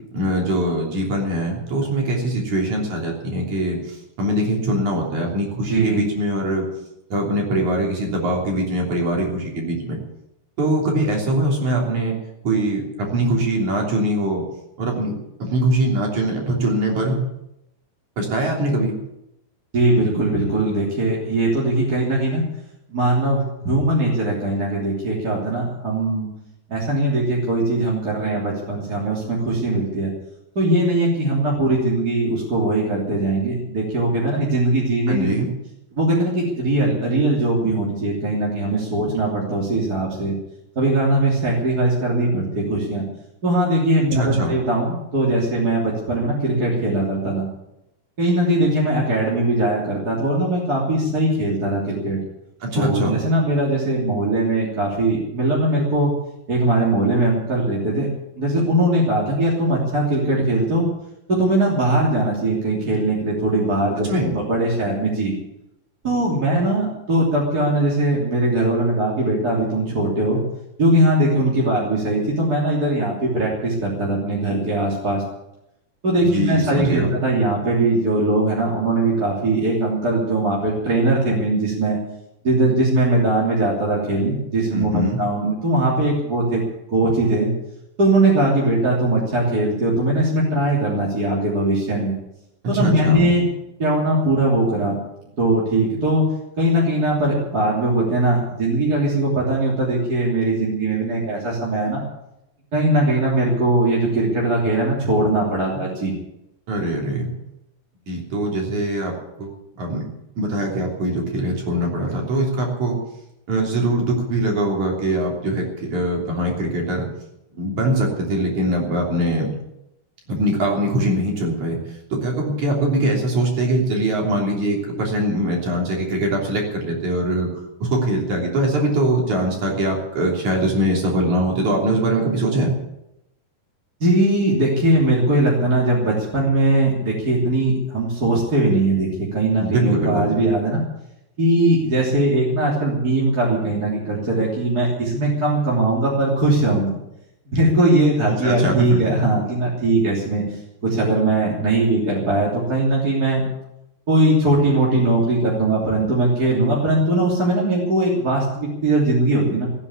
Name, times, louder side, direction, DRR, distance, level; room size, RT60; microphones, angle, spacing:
voice 1, 0.1-6.6 7.1-10.0 10.6-12.2 12.4-14.4 14.8-15.1 15.4-17.3 18.2-19.0 35.1-35.5 44.2-44.5 52.6-53.2 64.1-64.3 76.2-77.1 84.7-85.2 92.7-93.2 106.7-107.3 108.1-109.1 109.4-109.5 109.8-110.0 110.4-113.0 113.5-117.1 117.5-119.5 120.3-121.8 122.1-127.5 127.8-132.7 139.6-140.3 148.4-149.1, right 1 dB, 45° right, -1 dB, 4.4 m, -22 dB
voice 2, 5.7-6.0 19.7-22.4 22.9-26.3 26.7-30.1 30.5-35.3 35.9-40.3 40.7-43.0 43.4-47.4 48.2-52.2 52.7-56.1 56.5-58.1 58.3-60.8 61.3-65.4 66.0-70.4 70.8-75.2 76.0-82.0 82.4-86.6 86.9-87.5 88.0-92.1 92.7-93.5 93.8-95.0 95.4-96.2 96.6-102.0 102.7-106.1 134.0-140.8 141.4-147.0 147.5-150.4 150.8-153.5 154.1-159.7, right 2 dB, 25° right, -5 dB, 3.1 m, -20 dB
16.0 x 10.0 x 8.4 m, 0.86 s
omnidirectional pair, 4.8 m